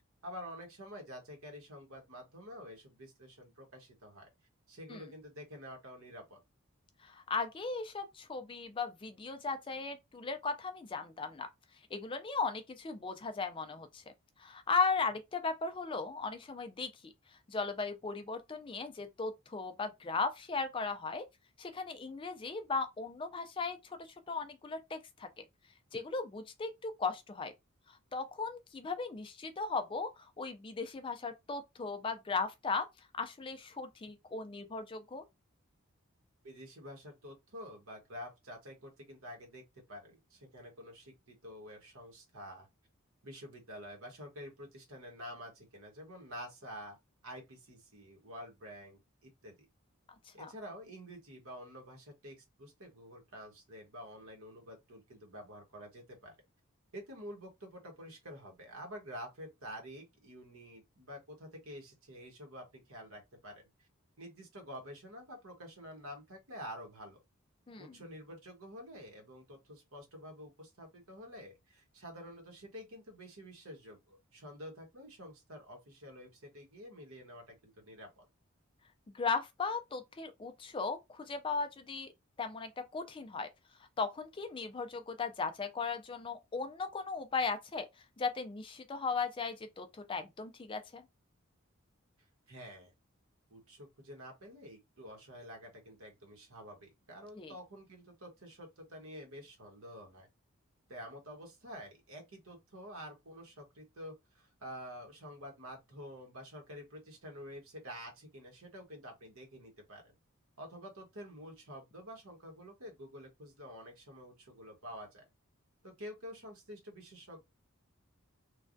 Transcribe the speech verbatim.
আবার অনেক সময় যাচাইকারী সংবাদ মাধ্যমেও এসব বিশ্লেষণ প্রকাশিত হয়। সেগুলো হুম। কিন্তু দেখে নেওয়াটাও নিরাপদ। আগে এসব ছবি বা ভিডিও যাচাইয়ের টুলের কথা আমি জানতাম না। এগুলো নিয়ে অনেক কিছুই বোঝা যায় মনে হচ্ছে। আর আরেকটা ব্যাপার হলো, অনেক সময় দেখি জলবায়ু পরিবর্তন নিয়ে যে তথ্য বা গ্রাফ শেয়ার করা হয়, সেখানে ইংরেজি বা অন্য ভাষায় ছোট ছোট অনেকগুলো টেক্সট থাকে, যেগুলো বুঝতে একটু কষ্ট হয়। তখন কিভাবে নিশ্চিত হব ওই বিদেশি ভাষার তথ্য বা গ্রাফটা আসলে সঠিক ও নির্ভরযোগ্য? বিদেশি ভাষার তথ্য বা গ্রাফ যাচাই করতে কিন্তু আগে দেখতে পারেন সেখানে কোনো স্বীকৃত ওয়েব সংস্থা, বিশ্ববিদ্যালয় বা সরকারি প্রতিষ্ঠানের নাম আছে কিনা, যেমন নাসা, আইপিসিসি, ওয়ার্ল্ড ব্যাংক ইত্যাদি। আচ্ছা। এছাড়াও ইংরেজি বা অন্য ভাষার টেক্সট বুঝতে গুগল ট্রান্সলেট বা অনলাইন অনুবাদ টুল কিন্তু ব্যবহার করা যেতে পারে। এতে মূল বক্তব্যটা পরিষ্কার হবে। আবার গ্রাফের তারিখ, ইউনিট বা কোথা থেকে এসেছে এইসব আপনি খেয়াল রাখতে পারেন। নির্দিষ্ট গবেষণা বা প্রকাশনার নাম থাকলে আরো ভালো। হুম। উৎস নির্ভরযোগ্য হলে এবং তথ্য স্পষ্টভাবে উপস্থাপিত হলে সাধারণত সেটাই কিন্তু বেশি বিশ্বাসযোগ্য। সন্দেহ থাকলে ওই সংস্থার অফিসিয়াল ওয়েবসাইটে গিয়ে মিলিয়ে নেওয়াটা কিন্তু নিরাপদ। গ্রাফ বা তথ্যের উৎস খুঁজে পাওয়া যদি তেমন একটা কঠিন হয়, তখন কি নির্ভরযোগ্যতা যাচাই করার জন্য অন্য কোনো উপায় আছে, যাতে নিশ্চিত হওয়া যায় যে তথ্যটা একদম ঠিক আছে? হ্যাঁ, উৎস খুঁজে না পেলে একটু অসহায় লাগাটা কিন্তু একদমই স্বাভাবিক, কারণ জি। তখন কিন্তু তথ্যের সত্যতা নিয়ে বেশ সন্দেহ হয়। তো এমত অবস্থায় একই তথ্য আর কোন স্বীকৃত আহ সংবাদ মাধ্যম বা সরকারি প্রতিষ্ঠানের ওয়েবসাইটে আছে কিনা সেটাও কিন্তু আপনি দেখে নিতে পারেন। অথবা তথ্যের মূল শব্দ বা সংখ্যাগুলোকে গুগলে খুঁজলে অনেক সময় উৎসগুলো পাওয়া যায়। তো কেউ কেউ সংশ্লিষ্ট বিশেষজ্ঞ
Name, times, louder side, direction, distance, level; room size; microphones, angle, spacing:
voice 1, 0.2-4.3 4.7-6.4 36.4-42.7 43.2-47.0 47.2-49.6 50.3-56.3 56.9-63.9 64.2-67.2 67.8-78.3 92.5-92.9 93.5-100.3 100.9-110.0 110.6-115.2 115.8-117.4, equal, 75° right, 1.2 m, -49 dB
voice 2, 7.0-11.5 11.9-14.0 14.4-17.1 17.5-21.2 21.6-25.4 25.9-27.5 27.9-32.9 33.2-35.2 50.4-50.5 67.7-68.0 79.1-82.1 82.4-83.5 84.0-87.9 88.2-91.0 97.4-97.5, left 4 dB, 25° left, 0.3 m, -37 dB
3.2 x 2.3 x 2.5 m
head